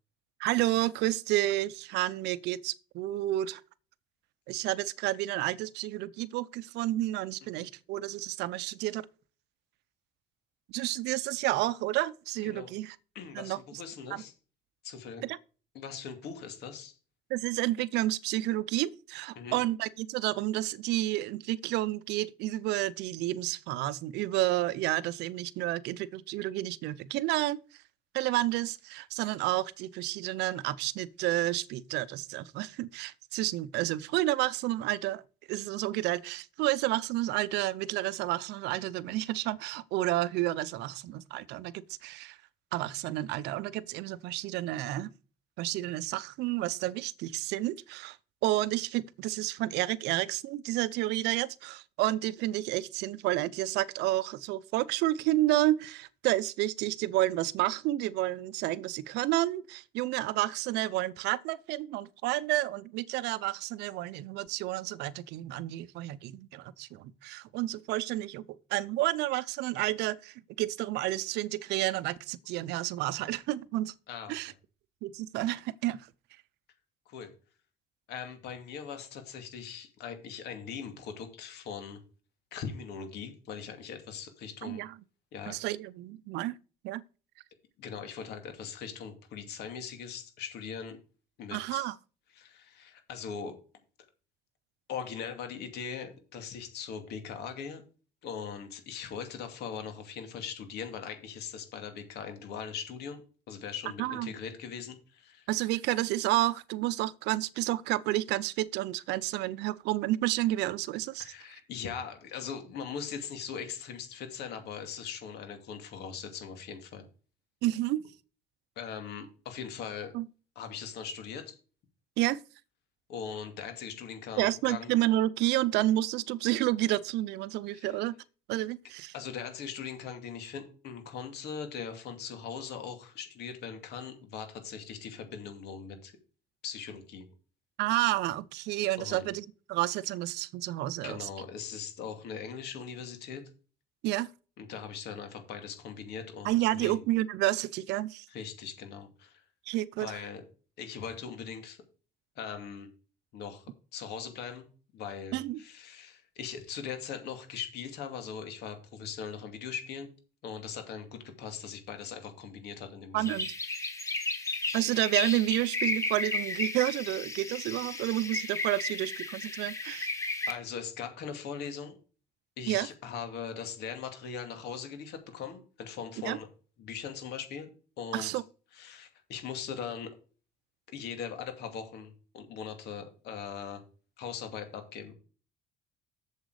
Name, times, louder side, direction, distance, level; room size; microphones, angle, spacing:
voice 1, 0.4-3.6 4.5-9.1 10.7-13.0 13.3-13.8 14.1-14.2 15.2-15.4 17.3-27.6 28.1-35.2 35.5-42.4 42.7-45.1 45.6-48.2 48.4-68.4 68.7-73.9 74.3-74.5 75.0-76.0 84.6-84.9 85.5-86.6 86.8-87.0 91.5-92.0 104.0-104.3 105.5-111.3 117.6-118.0 120.1-120.3 122.2-122.4 124.4-128.2 128.5-129.1 137.8-141.3 144.0-144.3 146.4-148.3 149.7-150.1 155.3-155.6 163.1-163.6 164.7-170.1 172.7-172.9 176.2-176.4 178.1-178.4, right 16 dB, 85° right, 0.6 m, -30 dB
voice 2, 12.4-12.7 13.1-14.3 14.8-15.2 15.7-16.9 19.4-19.6 74.1-74.3 77.1-77.3 78.1-82.0 82.5-84.8 85.3-85.6 87.8-91.0 91.4-91.9 92.3-93.6 94.9-97.8 98.2-103.2 103.5-105.5 111.2-117.1 118.8-120.1 120.6-121.6 123.1-124.9 127.7-128.0 129.1-136.1 136.6-137.3 139.0-139.3 141.0-143.5 144.6-147.0 148.3-149.4 150.0-150.4 150.8-151.8 152.4-152.9 153.3-153.7 153.9-154.7 154.9-160.1 160.4-163.4 170.5-172.0 172.6-176.5 176.8-177.7 178.0-178.3 178.7-180.1 180.9-183.8 184.2-185.1, left 7 dB, 75° left, 2.5 m, -40 dB
sound 1, 163.2-170.5, left 2 dB, 20° left, 1.7 m, -34 dB
7.9 x 7.3 x 4.8 m
cardioid pair, 110°, 17 cm